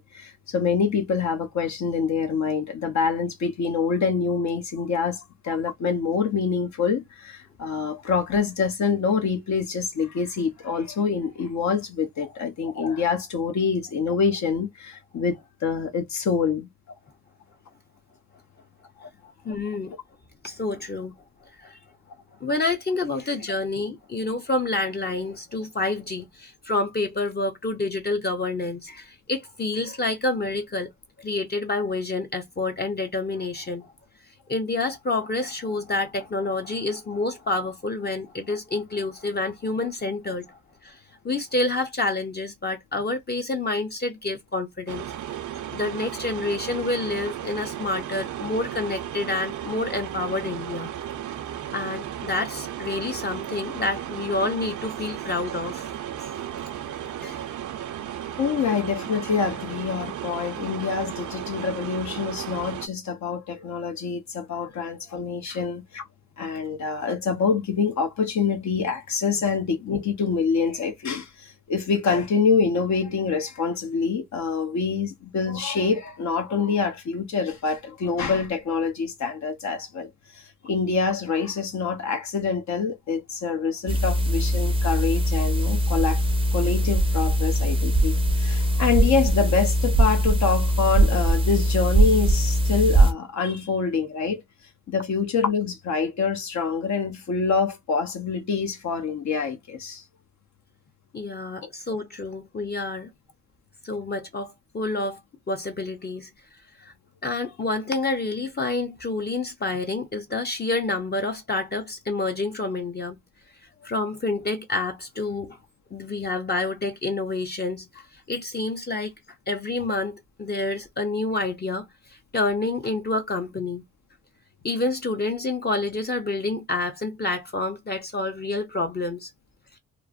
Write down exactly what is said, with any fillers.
So many people have a question in their mind. The balance between old and new makes India's development more meaningful. Uh, progress doesn't no replace just legacy. It also in, evolves with it. I think India's story is innovation with uh, its soul. Hmm, so true. When I think about the journey, you know, from landlines to five G, from paperwork to digital governance, it feels like a miracle created by vision, effort, and determination. India's progress shows that technology is most powerful when it is inclusive and human centered. We still have challenges, but our pace and mindset give confidence. The next generation will live in a smarter, more connected, and more empowered India. And that's really something that we all need to feel proud of. Mm, I definitely agree your point. India's digital revolution is not just about technology, it's about transformation, and uh, it's about giving opportunity, access, and dignity to millions. I feel. If we continue innovating responsibly, uh, we will shape not only our future but global technology standards as well. India's rise is not accidental, it's a result of vision, courage, and you know, collect- collective progress, I do feel. And yes, the best part to talk on uh, this journey is still uh, unfolding, right? The future looks brighter, stronger, and full of possibilities for India, I guess. Yeah, so true. We are so much of full of possibilities. And one thing I really find truly inspiring is the sheer number of startups emerging from India. From fintech apps to we have biotech innovations. It seems like every month there's a new idea turning into a company. Even students in colleges are building apps and platforms that solve real problems.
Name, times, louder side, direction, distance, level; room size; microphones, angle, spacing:
voice 1, 0.0-16.7 19.0-19.1 58.4-66.0 66.4-80.1 80.6-86.2 86.5-94.4 94.9-100.0 101.6-101.7, left 5 dB, 60° left, 0.8 m, -26 dB
voice 2, 19.4-19.9 20.4-21.1 21.6-21.8 22.4-30.9 31.2-33.9 34.5-41.0 41.2-45.1 45.7-50.9 51.7-55.9 56.2-56.3 57.2-57.4 65.5-65.6 101.1-103.1 103.8-105.2 105.5-106.3 106.8-106.9 107.2-113.2 113.8-115.6 115.9-119.1 119.5-123.8 124.6-129.3, left 2 dB, 30° left, 0.7 m, -28 dB
sound 1, 44.9-62.9, right 10 dB, 70° right, 0.5 m, -34 dB
sound 2, 83.9-93.1, right 1 dB, 15° right, 0.5 m, -21 dB
3.0 x 2.0 x 2.4 m
cardioid pair, 85°, 31 cm